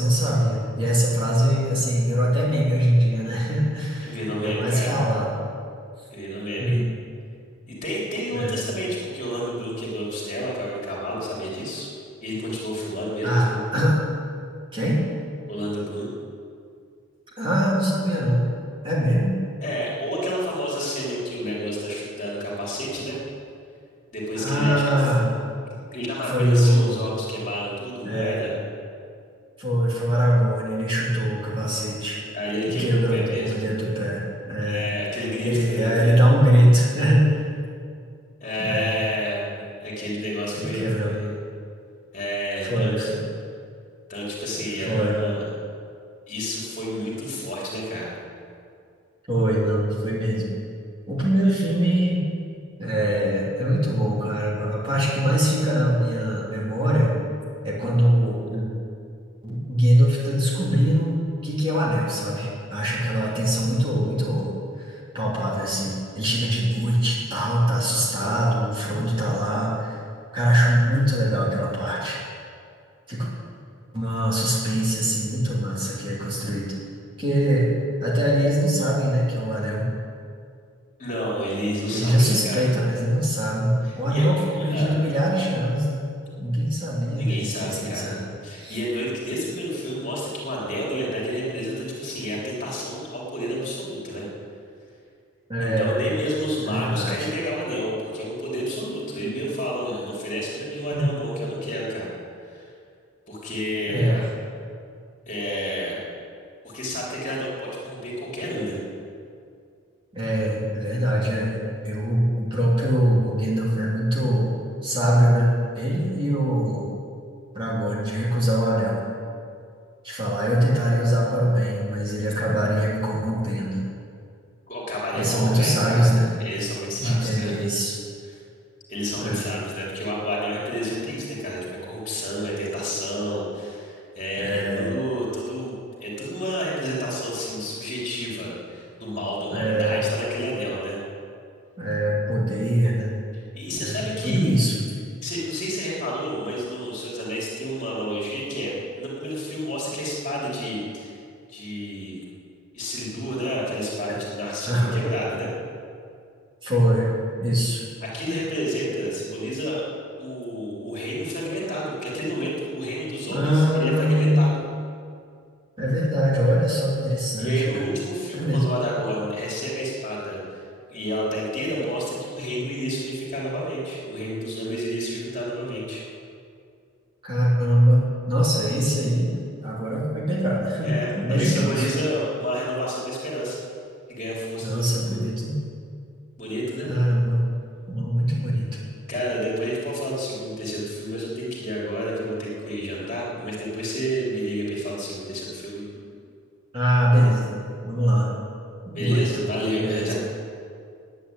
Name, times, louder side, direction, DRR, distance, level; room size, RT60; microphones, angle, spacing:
voice 1, 0.0-4.2 4.4-5.3 6.6-6.9 8.3-8.6 13.2-14.1 14.7-15.1 17.4-18.4 18.8-19.4 24.3-25.3 26.3-27.1 28.0-28.4 29.6-32.2 32.8-34.8 35.4-37.4 38.6-38.9 40.5-41.1 42.6-43.2 44.8-45.1 49.3-50.5 51.1-52.3 52.8-57.1 57.6-58.7 59.4-64.5 64.8-70.0 70.3-72.2 73.1-73.3 73.9-76.8 77.2-77.7 78.0-79.9 81.9-86.0 86.4-88.3 88.5-88.8 95.5-96.0 96.6-97.3 100.9-101.1 103.9-104.2 110.1-111.6 111.8-114.5 114.8-116.9 117.5-119.0 120.0-123.8 125.1-126.3 127.0-128.0 129.2-129.4 134.4-134.9 139.5-140.0 141.8-143.1 143.8-144.8 154.1-154.2 154.7-155.0 156.6-157.1 157.4-157.8 163.3-164.5 165.8-167.8 168.3-168.6 177.2-179.3 179.6-182.0 184.6-185.6 186.8-187.5 187.9-188.7 196.7-197.5 197.8-198.3 198.8-199.5 199.8-200.1, equal, 25° right, -6 dB, 3.0 m, -22 dB
voice 2, 4.0-5.1 6.1-6.8 7.7-11.9 12.2-13.6 15.5-16.1 19.6-23.2 24.1-25.0 25.9-28.6 32.3-33.7 34.6-36.2 38.4-41.3 42.1-43.1 44.1-45.5 46.3-48.2 51.5-51.7 68.1-68.4 81.0-82.8 83.8-84.3 84.6-85.0 87.2-94.3 95.6-102.1 102.4-102.7 103.3-104.2 105.3-106.0 106.6-108.8 124.7-127.7 128.9-135.7 136.0-141.0 143.5-144.5 145.2-151.2 151.5-152.2 152.7-155.5 158.0-159.8 160.2-164.5 167.4-170.6 170.9-176.0 180.8-183.6 184.1-184.8 185.1-185.3 186.4-186.9 189.1-195.8 198.9-200.1, equal, 35° left, -4 dB, 3.4 m, -30 dB
10.0 x 10.0 x 9.3 m, 2.3 s
head